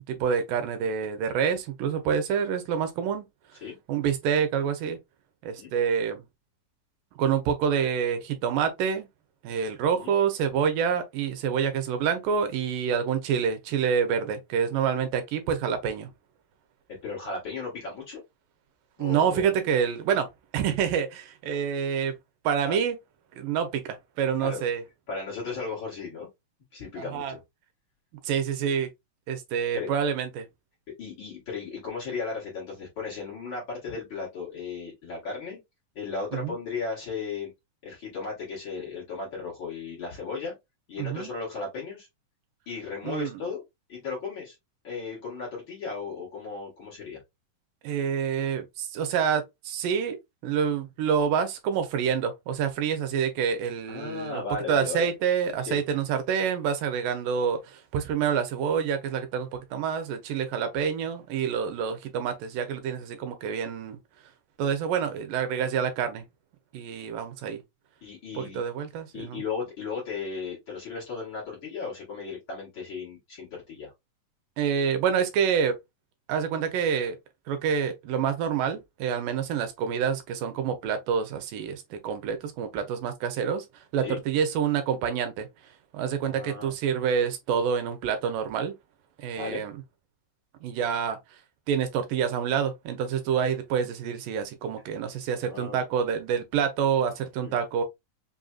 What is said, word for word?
un tipo de carne de, de res, incluso puede ser, es lo más común. Sí. Un bistec, algo así. Este, con un poco de jitomate, el rojo, cebolla y cebolla que es lo blanco y algún chile, chile verde, que es normalmente aquí pues jalapeño. ¿Pero el jalapeño no pica mucho? No, fíjate que el, bueno, eh, para mí no pica, pero no claro, sé. Para nosotros a lo mejor sí, ¿no? Sí pica Ajá. mucho. Sí, sí, sí, este, pero, probablemente. Y, y, pero, ¿y cómo sería la receta? Entonces pones en una parte del plato eh, la carne, en la otra uh-huh. pondrías eh, el jitomate, que es el, el tomate rojo, y la cebolla, y en uh-huh. otro solo los jalapeños, y remueves uh-huh. todo y te lo comes eh, con una tortilla, o, o cómo, cómo sería. Eh, o sea, sí, lo, lo vas como friendo, o sea, fríes así de que el ah, un poquito vale, de aceite, vale. aceite sí. en un sartén, vas agregando pues primero la cebolla, que es la que tarda un poquito más, el chile jalapeño y lo, los jitomates, ya que lo tienes así como que bien, todo eso, bueno, le agregas ya la carne y vamos ahí. Y, y, un poquito de vueltas. Y, y, ¿no? y luego, y luego te, ¿te lo sirves todo en una tortilla o se come directamente sin, sin tortilla? Eh, bueno, es que haz de cuenta que creo que lo más normal, eh, al menos en las comidas que son como platos así, este, completos, como platos más caseros, la ¿Sí? tortilla es un acompañante. Haz de cuenta ah. que tú sirves todo en un plato normal eh, vale. y ya tienes tortillas a un lado. Entonces tú ahí puedes decidir si así como que, no sé si hacerte ah. un taco de, del plato, hacerte un taco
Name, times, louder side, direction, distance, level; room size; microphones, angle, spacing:
voice 1, 0.1-3.3 3.9-5.0 5.4-6.3 7.2-9.1 9.4-16.1 19.0-20.3 20.5-22.2 22.4-23.0 23.3-24.8 27.0-27.3 28.2-28.9 29.3-30.5 36.3-36.6 41.0-41.3 43.0-43.4 47.8-50.2 50.4-64.0 64.6-66.3 66.7-67.6 68.3-69.4 74.6-75.8 76.3-77.2 77.5-83.7 83.9-85.5 85.9-88.7 89.2-89.8 90.6-91.2 91.7-97.8, right 7 dB, 80° right, 2.4 m, -27 dB
voice 2, 17.0-18.2 19.0-19.5 22.7-22.8 24.4-24.6 25.1-26.3 26.7-27.4 29.7-29.9 31.0-35.6 36.0-37.5 37.8-40.5 40.9-42.1 42.7-43.6 43.9-44.6 44.8-47.2 53.9-55.1 55.6-55.8 68.0-68.6 69.1-73.9 84.0-84.2 86.2-86.7 89.4-89.6 95.4-95.8 97.4-97.6, left 4 dB, 45° left, 2.0 m, -35 dB
5.5 x 2.6 x 2.3 m
omnidirectional pair, 3.8 m